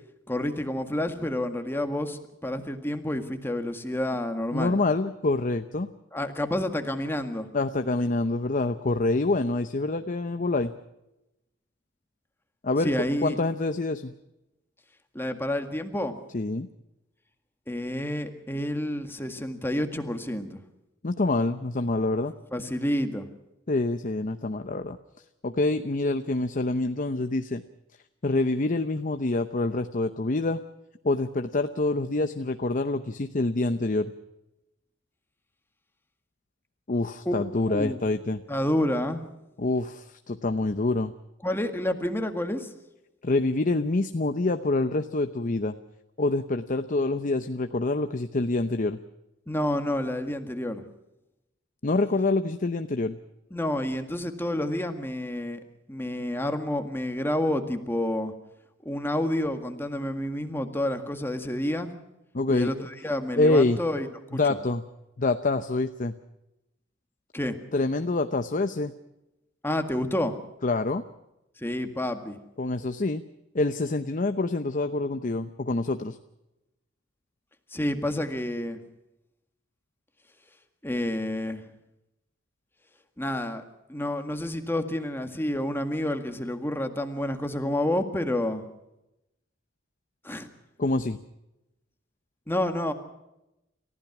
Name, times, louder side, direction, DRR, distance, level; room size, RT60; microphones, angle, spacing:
voice 1, 0.3-4.8 6.1-7.5 12.8-13.4 15.1-16.2 17.7-20.6 22.5-23.3 37.3-37.4 37.7-38.0 38.5-39.2 41.4-42.7 49.5-50.8 53.5-55.6 55.9-58.3 58.8-61.9 62.5-64.4 67.3-67.6 69.6-70.4 71.6-72.4 77.7-78.8 80.8-81.6 83.2-83.6 83.9-88.6 90.2-90.5 92.5-92.9, left 1 dB, 10° left, 6 dB, 1.8 m, -29 dB
voice 2, 4.5-5.9 7.5-10.7 12.6-12.9 13.2-14.1 16.3-16.7 21.0-22.3 23.7-25.0 25.4-27.6 28.2-30.6 31.0-34.1 36.9-38.4 39.6-41.1 43.2-45.8 46.2-49.0 51.8-53.2 62.3-62.7 63.4-63.8 64.3-64.8 65.2-66.1 67.7-68.9 70.6-71.0 72.6-73.2 73.5-76.2 90.8-91.2, left 2 dB, 45° left, 8 dB, 0.8 m, -26 dB
29.5 x 15.0 x 6.0 m, 0.90 s
head